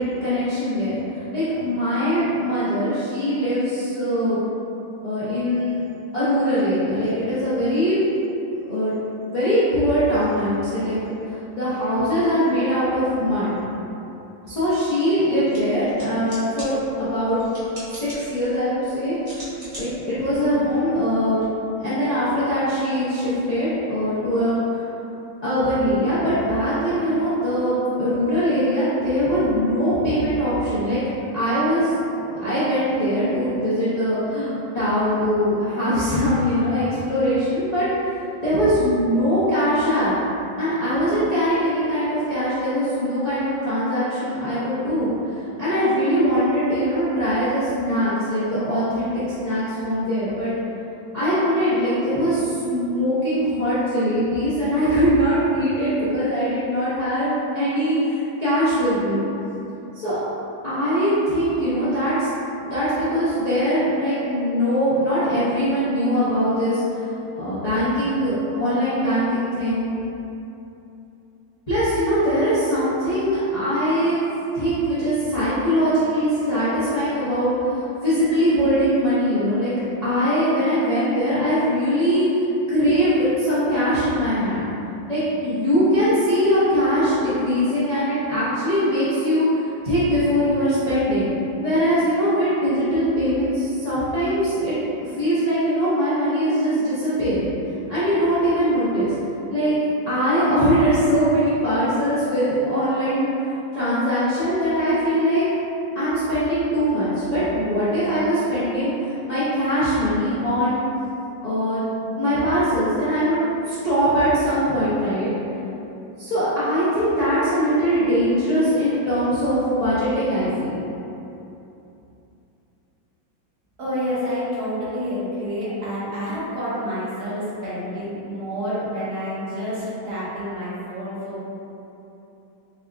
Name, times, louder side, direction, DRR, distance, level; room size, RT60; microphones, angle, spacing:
voice 1, 0.0-4.4 5.0-5.7 6.1-8.0 8.7-8.9 9.2-13.5 14.5-17.4 17.9-19.1 19.8-21.4 21.8-24.8 25.4-27.7 28.0-31.0 31.3-37.9 38.4-40.1 40.6-50.5 51.1-59.3 59.9-60.2 60.6-62.3 62.6-66.8 67.3-69.9 71.7-74.2 74.5-79.7 80.0-84.6 85.1-91.3 91.6-94.7 95.0-97.5 97.9-99.1 99.5-99.7 100.1-105.4 105.9-110.8 111.4-113.4 113.7-115.3 116.2-120.8, equal, 65° left, -15 dB, 0.3 m, -21 dB
sound 1, 15.3-21.4, equal, 25° right, 0.7 m, -43 dB
voice 2, 123.8-131.4, equal, 55° right, -9 dB, 1.5 m, -28 dB
4.2 x 2.4 x 3.3 m, 2.9 s
omnidirectional pair, 2.1 m